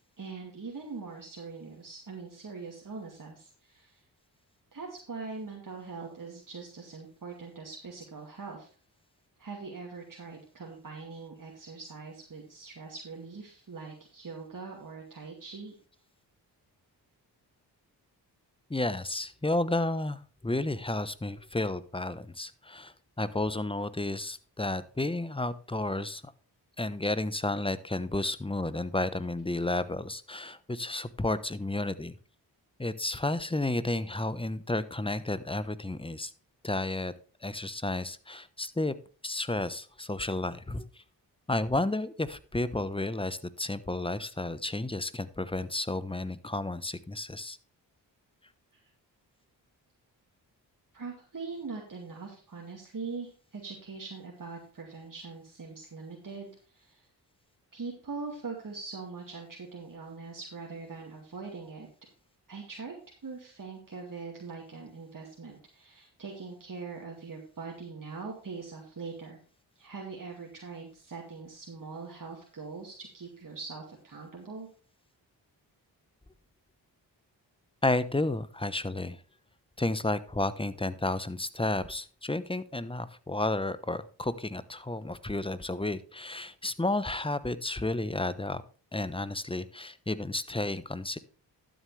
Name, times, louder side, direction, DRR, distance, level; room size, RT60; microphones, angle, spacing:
voice 1, 0.2-4.0 4.7-8.7 9.4-15.7 48.7-48.8 50.9-57.1 57.7-61.9 62.5-63.0 63.2-69.4 69.8-74.7, right 4 dB, 45° right, 0 dB, 2.4 m, -42 dB
voice 2, 18.7-26.3 26.8-32.2 32.8-36.3 36.6-37.1 37.4-38.9 39.2-41.0 41.5-47.6 77.8-79.2 79.8-88.6 88.9-91.2, left 2 dB, 10° left, 15 dB, 1.0 m, -32 dB
12.0 x 7.8 x 3.3 m, 0.40 s
supercardioid pair, 40°, 45 cm